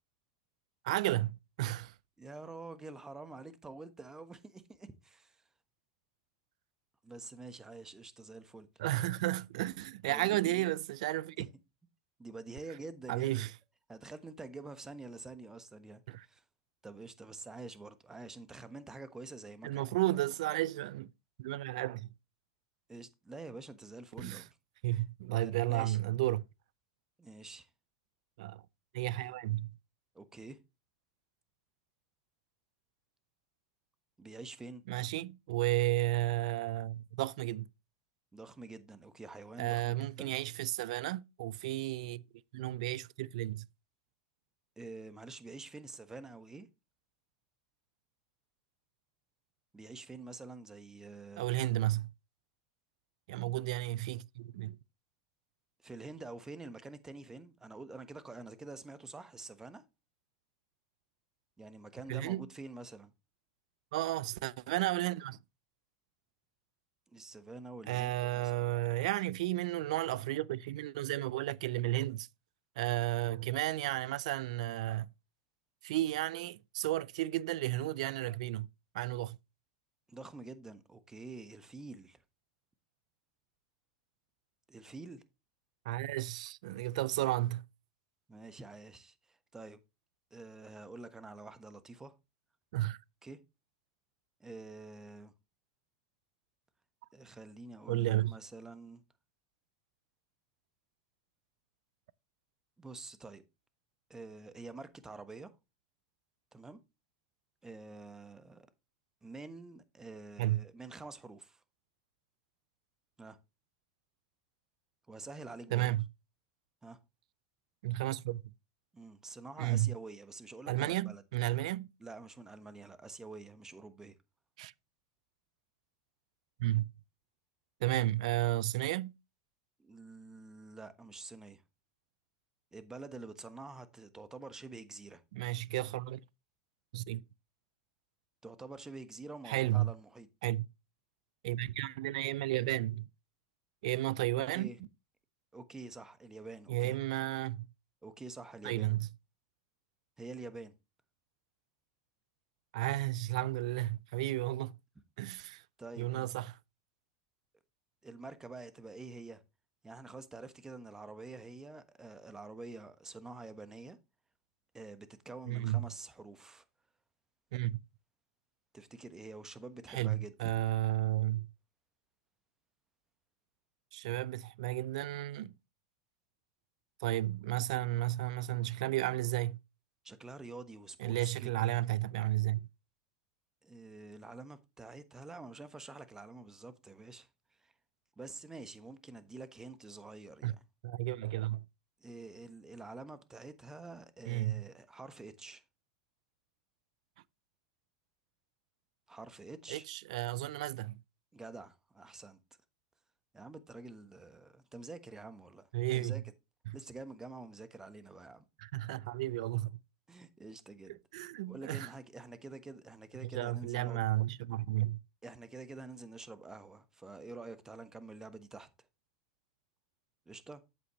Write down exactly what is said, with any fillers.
عجلة. يا راجل حرام عليك، طولت قوي. بس ماشي، عايش قشطة زي الفل. هي حاجة طيب. بديهية بس مش عارف ايه. دي بديهية جدا حبيبي. يعني. انا تخيلت ان انت هتجيبها في ثانية لثانية اصلا يعني. طب قشطة، بس عايش برضو عايش، انت خمنت حاجة كويسة زي مكنة المفروض بس و... معلش بقى، دماغي على قدي. قشطة. لا يا باشا، انت زي الفل اهو. طيب يلا يا ماشي. عم دورك. ماشي. آه، هي حيوان. اوكي. بيعيش فين؟ ماشي وضخم جدا. ضخم جدا، اوكي، حيوان ضخم آه، ممكن جدا. يعيش في السافانا وفي منهم بيعيشوا كتير في الهند. إيه معلش، بيعيش فين؟ السافانا او ايه؟ بيعيش فين مثلا زي أو آه، الهند مثلا، يعني موجود يعني في كتير في الهند. في الهند او فين المكان التاني؟ فين؟ انا اقول انا كده انا كده سمعته صح، السافانا. يعني المكان في ده موجود الهند. فين مثلا؟ اه اه السافانا أو الهند مثلا. السافانا والهند مثلا. آه يعني في منه النوع الأفريقي، في منه زي ما بقول لك اللي من الهند. آه كمان يعني مثلا آه في يعني صور كتير جدا لهنود يعني راكبينه مع انه ضخم. ضخم جدا، اوكي، الفيل. الفيل. عاش جبتها بسرعة انت. ماشي عاش. طيب. أه هقول لك انا على واحدة لطيفة. اوكي. أه خليني قول اقول لي يا لك باشا. مثلا. بص طيب. أه هي ماركة عربية. تمام. أه من حلو. أه من خمس حروف. ها. وهسهل عليك برضو. تمام. ها. من خمس حروف. مم. صناعة امم آسيوية، بس مش هقول لك على ألمانيا، البلد. من ألمانيا. لا مش من ألمانيا، لا آسيوية مش أوروبية. امم تمام. آه صينية. لا مش صينية. البلد اللي بتصنعها ت- تعتبر شبه جزيرة. ماشي كده خرجت. الصين. تعتبر شبه جزيرة وموجودة حلو. على المحيط. حلو. يبقى في عندنا يا إما اليابان، يا إما تايوان، اوكي. اوكي صح اليابان، يا اوكي. إما اوكي صح اليابان. تايلاند. هي اليابان. عاش الحمد لله حبيبي والله. طيب جبناها ال- صح. الماركة بقى تبقى ايه هي؟ يعني احنا خلاص عرفت كده ان العربية هي آه، العربية صناعة يابانية. آه، بتتكون من امم خمس حروف. امم تفتكر ايه هي؟ والشباب بتحبها حلو. جدا. آه الشباب بتحبها جدا. طيب مثلا مثلا مثلا شكلها بيبقى عامل ازاي؟ شكلها رياضي اللي هي وسبورتس شكل جدا. العلامة بتاعتها بيبقى عامل ازاي؟ آه، العلامة بتاعتها، لا، ما مش هينفع اشرح لك العلامة بالظبط يا باشا. بس ماشي، ممكن ادي لك هنت صغير يعني. هجيبها كده. آه، ال- العلامة بتاعتها امم آه، حرف اتش. حرف اتش. اتش. آه اظن مازدا. جدع، احسنت. يا عم انت راجل، آه، انت مذاكر يا عم والله، انت حبيبي. مذاكر. لسه جاي من الجامعة ومذاكر علينا بقى يا عم. حبيبي والله. قشطة جدا. بقول لك إيه، احنا احنا كده كده احنا كده مش كده عارف هننزل اللعب ما نقعد. عنديش مرحبين. احنا كده كده هننزل نشرب قهوة، فايه رأيك تعالى نكمل اللعبة دي تحت؟ قشطة.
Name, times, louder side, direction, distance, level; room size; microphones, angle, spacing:
voice 1, 0.8-1.9 8.8-11.5 13.1-13.5 16.1-16.2 19.6-21.1 21.4-22.1 24.2-24.4 24.8-26.4 28.4-28.6 28.9-29.7 34.9-37.7 39.6-42.2 42.5-43.7 51.4-52.1 53.3-54.8 62.1-62.5 63.9-65.4 67.9-72.3 72.8-75.1 75.8-78.7 78.9-79.4 85.9-87.6 92.7-93.0 97.9-98.3 110.4-110.6 115.7-116.1 117.8-118.5 119.6-119.9 120.7-121.9 124.6-124.7 126.6-126.9 127.8-129.1 135.3-136.2 136.9-137.2 139.5-139.9 140.4-140.7 141.4-143.1 143.8-144.7 146.7-147.7 148.6-149.1 152.7-154.8 155.2-155.6 156.0-156.6 165.5-165.9 167.5-167.8 169.9-171.5 173.9-175.5 177.0-179.6 181.0-182.7 190.4-190.6 190.8-191.6 194.3-194.6 199.7-201.0 205.7-206.2 206.7-206.8 208.6-209.8 211.1-211.9 213.2-215.0, right 16 dB, 75° right, 0.4 m, -33 dB
voice 2, 2.2-5.4 7.0-8.7 10.1-10.7 11.4-11.5 12.2-13.5 13.9-16.4 16.8-20.2 22.9-24.6 24.9-25.0 25.3-26.0 27.2-27.7 30.1-30.6 34.2-34.8 38.3-40.3 44.8-46.7 49.7-51.5 55.8-59.8 61.6-63.1 67.1-68.7 80.1-82.2 84.7-85.2 88.3-89.8 90.3-92.1 93.2-93.4 94.4-95.3 97.1-99.0 102.8-103.4 104.1-105.5 106.5-106.8 107.6-108.7 109.2-111.6 113.2-113.4 115.1-115.9 116.8-117.0 118.9-121.2 122.0-124.2 129.8-131.6 132.7-135.2 138.4-140.3 144.5-144.8 145.5-147.0 148.0-148.9 150.2-150.7 155.8-156.3 158.0-159.4 159.8-164.0 164.7-166.6 168.7-170.5 180.0-181.7 183.6-187.3 187.6-187.7 188.2-190.6 192.0-195.6 199.1-199.9 201.3-202.4 203.3-206.2 206.7-208.4 210.1-211.0 211.5-214.0 215.2-218.7 220.3-220.6, right 3 dB, 15° right, 1.2 m, -48 dB
8.6 x 7.8 x 3.1 m
hypercardioid pair, 105°, 4 cm